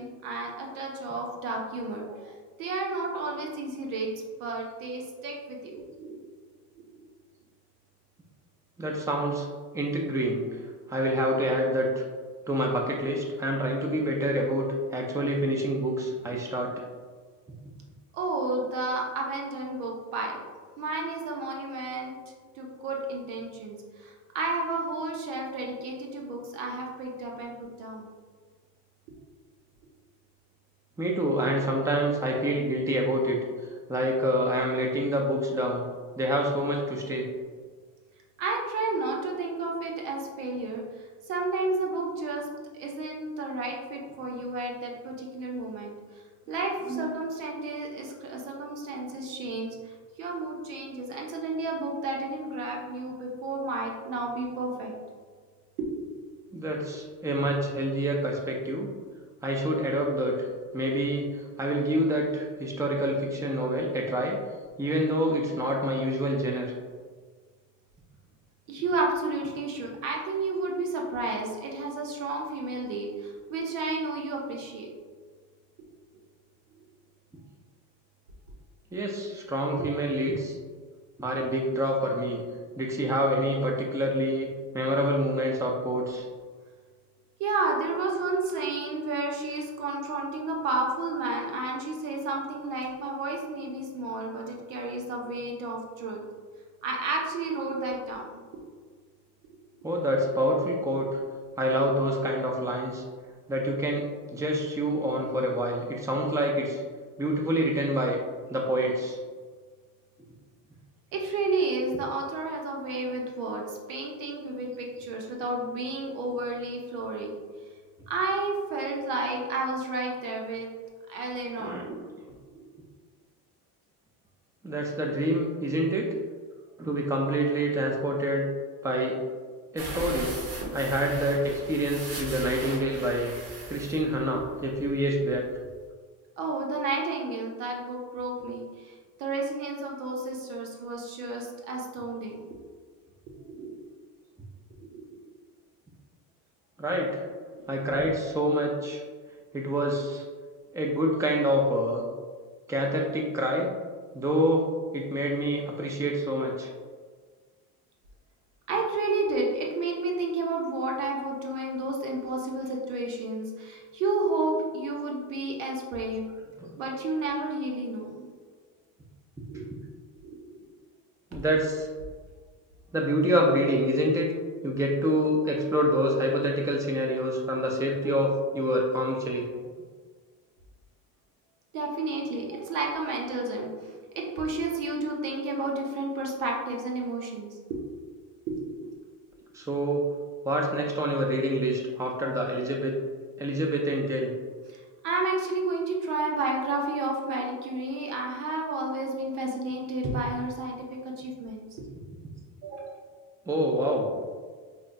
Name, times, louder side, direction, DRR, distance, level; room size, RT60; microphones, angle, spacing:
voice 1, 0.0-2.3 2.6-4.1 4.4-6.2 18.1-20.4 20.8-22.1 22.6-23.8 24.0-28.1 38.4-40.8 41.3-42.5 42.8-45.9 46.5-49.7 50.2-54.9 55.9-56.1 56.7-56.9 68.7-74.9 87.4-96.2 96.8-98.4 99.5-99.6 111.1-117.3 118.1-120.7 121.1-122.1 122.5-122.6 136.4-138.9 139.2-142.6 143.4-143.7 144.8-145.2 147.5-147.7 158.7-166.2 166.8-168.3 169.5-169.7 170.2-170.4 181.7-187.8 188.5-188.9 195.0-201.9 202.6-203.0, right 2 dB, 85° right, 0 dB, 0.8 m, -31 dB
voice 2, 8.8-9.5 9.7-10.4 10.9-12.0 12.5-16.8 17.5-17.6 31.0-33.4 33.9-35.8 36.2-37.3 46.9-47.1 56.5-58.9 59.4-60.3 60.7-64.4 64.8-66.7 78.9-80.6 81.2-82.4 82.7-84.5 84.7-86.3 99.8-101.1 101.6-103.0 103.5-106.8 107.2-108.2 108.5-109.2 121.6-121.8 124.6-126.1 126.8-128.5 128.8-129.2 129.7-130.4 130.7-133.3 133.7-135.5 146.8-147.2 147.7-149.0 149.5-150.2 150.7-152.1 152.7-153.7 154.1-156.7 166.6-166.8 171.3-171.9 172.9-174.3 174.6-179.5 189.5-190.1 190.4-192.9 193.4-194.3 203.5-204.2, equal, 5° right, 0 dB, 0.5 m, -27 dB
sound 1, 129.8-135.0 135.3-135.4 135.7-135.8, right 2 dB, 65° right, 1.2 m, -38 dB
5.0 x 2.2 x 2.5 m, 1.5 s
supercardioid pair, 85°, 42 cm